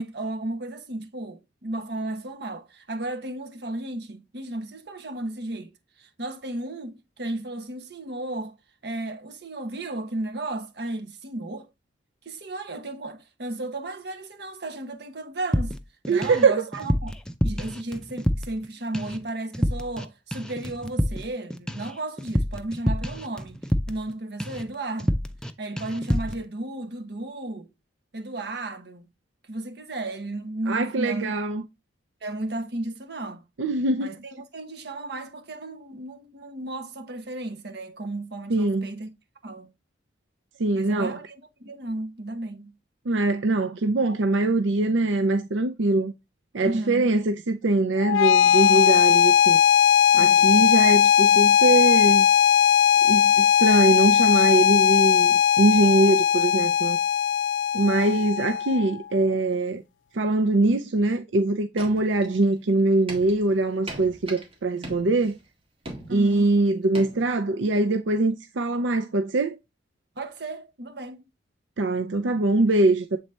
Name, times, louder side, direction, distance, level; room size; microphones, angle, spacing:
voice 1, 0.0-8.6 8.8-11.7 12.2-15.8 16.1-17.2 17.4-25.2 25.6-27.7 28.1-29.1 29.5-31.3 32.2-33.4 34.0-39.1 39.4-39.7 40.7-42.7 46.6-47.1 50.2-50.5 66.1-66.4 70.2-71.3, right 2 dB, 60° right, 1.1 m, -34 dB
sound 1, 15.5-16.4 16.7-18.7 18.9-19.2 19.5-20.1 20.3-24.1 24.4-24.7 25.0-25.5 25.8-26.4, equal, 5° left, 0.5 m, -27 dB
voice 2, 16.1-16.8 30.7-31.6 33.6-34.1 38.5-38.9 40.6-41.1 43.1-46.1 46.5-49.6 50.1-52.3 53.1-57.0 57.7-59.8 60.1-65.4 66.1-69.6 71.8-73.2, right 2 dB, 85° right, 0.6 m, -22 dB
sound 2, 48.0-59.0, left 9 dB, 90° left, 0.4 m, -19 dB
sound 3, 61.8-62.5 62.9-64.5 64.8-65.5 65.9-66.4 67.0-67.3, right 1 dB, 30° right, 1.7 m, -40 dB
7.4 x 4.0 x 3.2 m
head